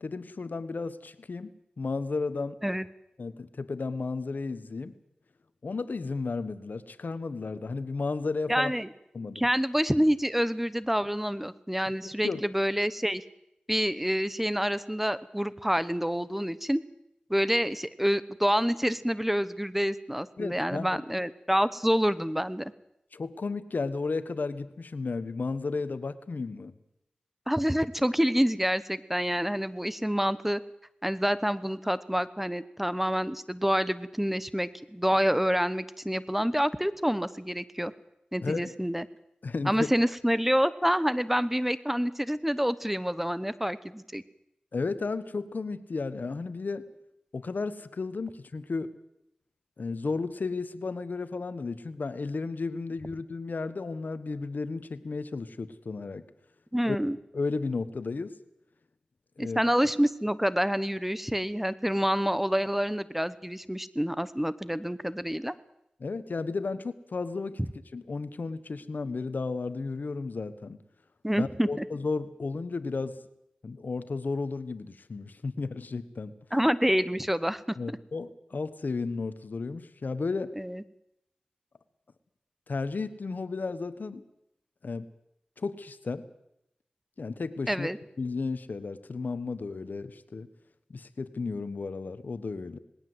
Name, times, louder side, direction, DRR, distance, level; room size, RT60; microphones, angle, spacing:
voice 1, 0.0-2.6 3.2-4.9 5.6-8.7 9.1-9.5 12.2-12.4 20.4-21.0 23.1-26.7 38.4-38.7 39.4-39.9 44.7-46.9 47.3-48.9 49.8-56.3 56.9-57.0 57.3-58.3 59.4-59.6 66.0-67.6 67.9-70.8 71.4-73.2 73.6-76.3 77.8-80.6 82.7-84.2 84.8-85.1 85.6-86.3 87.2-87.9 88.2-90.5 90.9-92.8, left 4 dB, 75° left, 13 dB, 1.2 m, -33 dB
voice 2, 8.5-8.9 9.3-13.2 13.7-16.8 17.3-22.7 27.5-30.6 31.0-37.9 38.3-39.0 39.7-44.2 56.7-57.2 59.4-65.5 71.2-71.9 76.5-77.6 80.6-80.8 87.7-88.0, equal, 5° right, 16 dB, 1.0 m, -27 dB
20.0 x 17.5 x 8.0 m, 0.82 s
cardioid pair, 45°, 3 cm